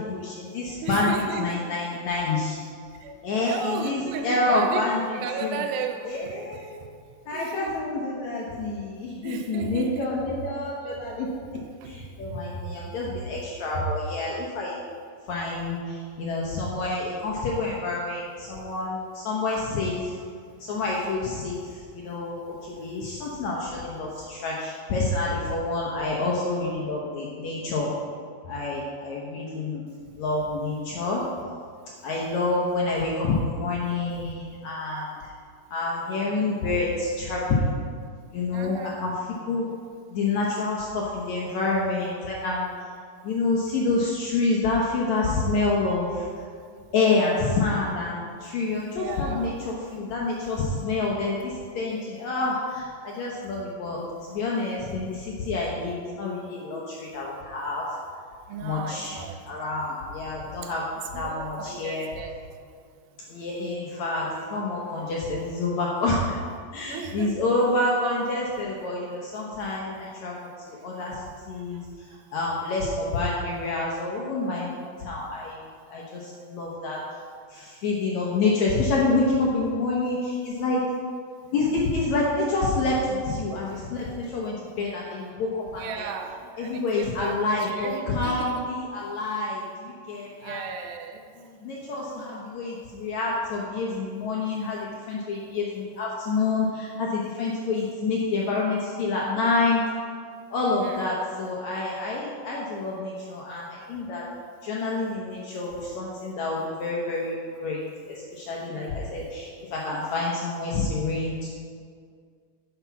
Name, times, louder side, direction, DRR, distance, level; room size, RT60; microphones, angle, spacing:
voice 1, 0.0-1.1 1.4-2.6 3.2-5.0 5.4-5.6 6.1-6.8 7.3-11.6 11.8-14.8 15.3-20.1 20.6-27.9 28.4-29.8 30.2-31.2 32.0-35.3 35.7-37.7 38.3-39.1 39.5-39.7 40.1-42.7 43.2-46.3 46.9-54.0 54.3-57.8 58.6-59.2 59.5-60.8 61.1-62.1 63.3-66.4 66.7-70.4 70.7-71.8 72.3-75.6 75.9-77.0 77.5-80.8 81.5-86.1 86.6-90.6 91.6-99.8 100.5-104.2 104.6-107.8 108.1-111.5, left 3 dB, 70° left, -3 dB, 1.8 m, -28 dB
voice 2, 0.8-1.7 3.0-3.2 3.4-4.8 5.1-6.7 7.3-7.7 9.2-10.1 11.6-12.0 20.2-20.3 20.8-21.2 38.5-39.1 48.9-49.6 58.5-59.4 60.6-60.8 61.1-62.4 66.9-67.6 71.7-71.8 85.7-88.7 90.4-91.3 100.8-101.1 101.7-101.8 103.8-103.9 108.7-109.1, right 6 dB, 80° right, 6 dB, 2.4 m, -35 dB
9.7 x 6.0 x 5.8 m, 2.1 s
omnidirectional pair, 4.3 m